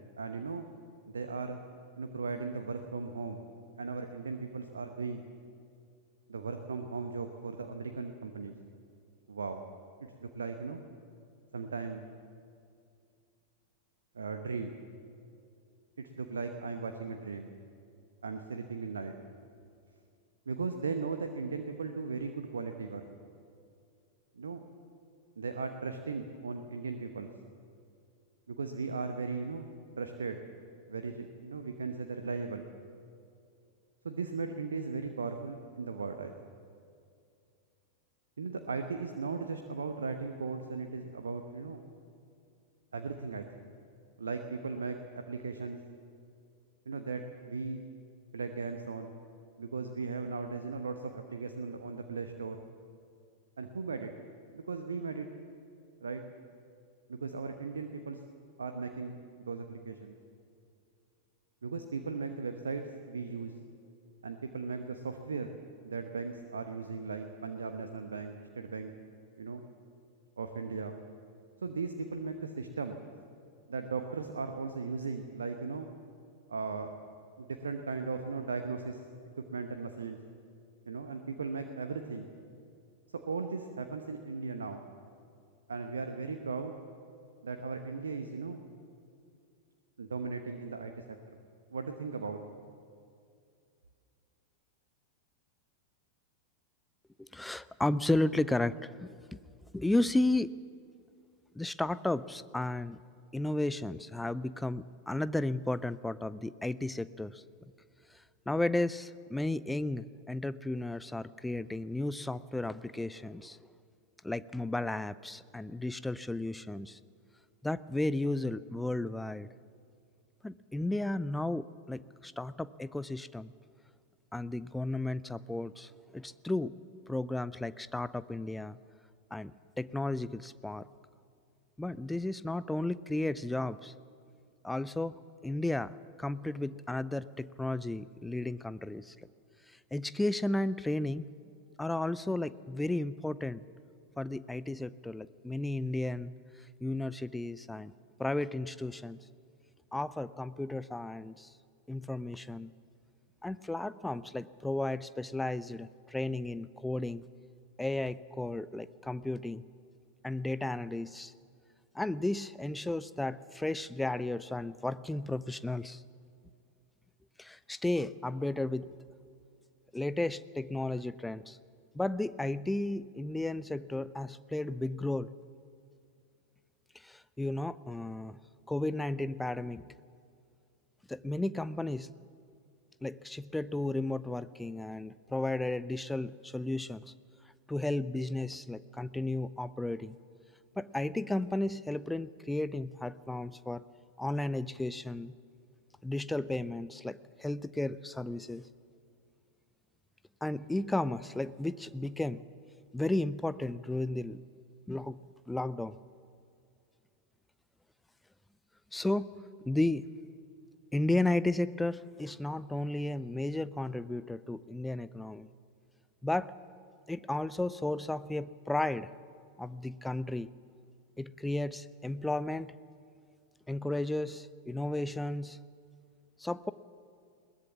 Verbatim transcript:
and you know they are you know, providing the work from home, and our Indian peoples are doing the work from home job for the American companies. Wow, it's look like you know sometime uh, dream. It's look like I'm watching a dream. I'm sleeping in night because they know that Indian people do very good quality work. No, they are trusting on Indian people because we are very you know, trusted, very you know we can say that reliable. So this made India is very powerful in the world. I think. You know the I T is not just about writing codes, and it is about you know everything. I think like people make applications, you know that we play games on because we have nowadays you know lots of applications on the, on the Play Store. And who made it? Because we made it, right? Because our Indian people are making those applications. Because people make the websites we use, and people make the software that banks are using, like Punjab National Bank, State Bank, you know, of India. So these people make the system that doctors are also using, like you know, uh, different kind of you know diagnosis equipment and machines, you know, and people make everything. So all this happens in India now, and we are very proud that our India is you know dominating in the I T sector. What do you think about? Absolutely correct. You see, the startups and innovations have become another important part of the I T sectors. Nowadays, many young entrepreneurs are creating new software applications like mobile apps and digital solutions that were used worldwide. But India now like startup ecosystem and the government supports it's through programs like Startup India and Technological Spark. But this is not only creates jobs, also India compete with another technology leading countries. Like education and training are also like very important for the I T sector. Like many Indian universities and private institutions offer computer science, information, and platforms like provide specialized training in coding, A I code like computing, and data analysis. And this ensures that fresh graduates and working professionals stay updated with latest technology trends. But the I T Indian sector has played a big role. You know, uh, COVID nineteen pandemic, the many companies like shifted to remote working and provided digital solutions to help business like continue operating. But I T companies helped in creating platforms for online education, digital payments like healthcare services, and e-commerce like which became very important during the lock- lockdown. So the Indian I T sector is not only a major contributor to Indian economy, but it also source of a pride of the country. It creates employment, encourages innovations, support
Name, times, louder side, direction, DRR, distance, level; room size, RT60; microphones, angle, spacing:
voice 1, 0.2-0.6 1.1-1.6 2.0-3.4 3.8-5.2 6.3-8.5 9.3-9.6 10.0-10.8 11.5-12.1 14.1-14.8 16.0-17.5 18.2-19.1 20.5-23.1 24.4-24.6 25.4-27.3 28.5-29.7 30.0-30.4 30.9-32.7 34.0-36.3 38.4-41.8 42.9-43.7 44.2-45.0 45.3-45.8 46.9-47.8 48.3-49.1 49.6-52.6 53.6-54.1 54.5-55.3 56.0-56.2 57.1-58.2 58.6-59.2 59.5-60.2 61.6-63.5 64.2-65.5 65.8-68.9 69.4-69.6 70.4-71.0 71.6-73.0 73.7-75.9 76.5-76.9 77.4-79.0 79.5-80.2 80.9-82.3 83.1-84.8 85.7-86.8 87.4-88.6 90.0-91.2 91.7-92.4, right 4 dB, 70° right, 7 dB, 1.1 m, -37 dB
voice 2, 97.2-99.4 99.7-100.5 101.5-103.0 103.3-107.4 108.5-113.6 114.2-117.0 117.6-119.5 120.4-123.5 124.3-126.7 127.1-128.8 129.3-130.9 131.8-133.9 134.6-135.2 135.4-139.2 139.9-141.2 141.8-143.6 144.2-146.3 146.8-147.9 148.2-149.2 149.9-151.5 151.9-152.7 153.4-157.3 157.8-159.6 160.2-161.3 161.9-166.0 167.4-168.9 169.9-171.6 171.9-175.3 176.9-178.4 178.7-179.8 181.1-182.1 183.0-187.1 187.7-190.2 190.8-193.8 194.2-195.3 196.0-198.7 200.4-202.5 202.9-204.4 204.9-205.2 205.5-206.0 208.9-209.3 209.7-210.1 210.9-215.5 216.2-216.5 217.1-219.1 219.6-220.5 221.2-222.7 223.7-225.6 226.4-226.7, left 2 dB, 5° left, 16 dB, 0.5 m, -34 dB
21.5 x 18.0 x 7.2 m, 2.4 s
figure-of-eight pair, 90°, 0 cm